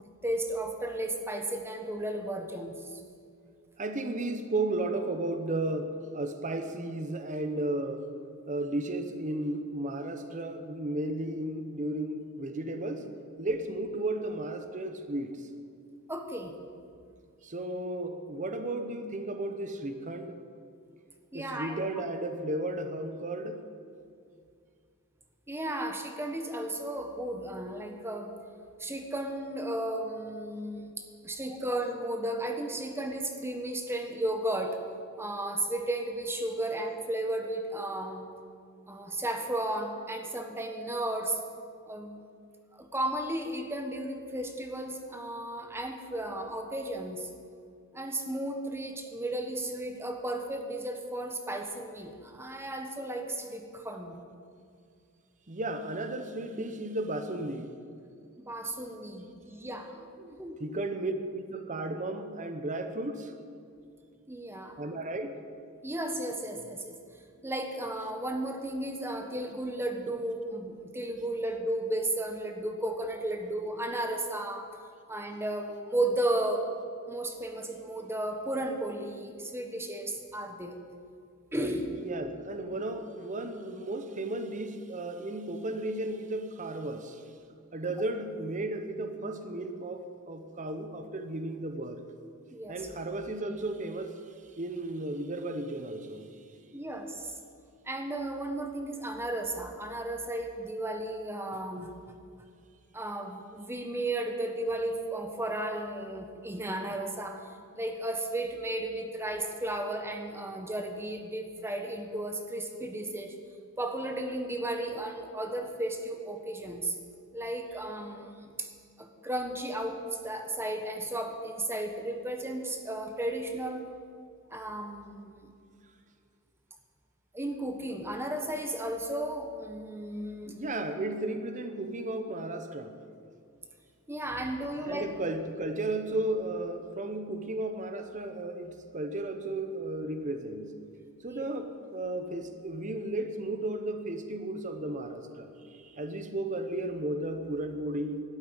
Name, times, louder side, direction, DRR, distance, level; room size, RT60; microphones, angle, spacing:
voice 1, 0.0-3.0 16.1-16.5 21.3-22.0 25.5-28.3 28.8-30.9 31.2-34.8 35.2-38.3 38.9-41.4 41.9-42.2 42.7-47.3 47.9-54.2 58.4-60.1 60.4-60.6 64.3-64.8 65.8-67.0 67.4-74.7 75.1-76.6 77.1-80.8 81.5-82.2 92.5-92.8 96.7-97.4 97.8-101.9 102.9-107.4 107.7-113.3 113.8-116.9 117.3-118.7 119.0-123.8 124.5-125.5 127.3-130.6 134.1-135.1 141.3-141.4, right 1 dB, 10° right, 4 dB, 1.2 m, -34 dB
voice 2, 3.8-8.1 8.5-13.1 13.4-15.5 17.4-20.4 21.3-23.7 55.5-57.7 59.5-59.6 60.2-63.3 64.8-65.4 81.9-87.2 87.7-92.0 92.7-94.2 94.6-96.3 130.5-133.0 134.9-140.8 141.2-148.2, right 2 dB, 35° right, 7 dB, 0.9 m, -34 dB
13.0 x 8.4 x 10.0 m, 2.3 s
head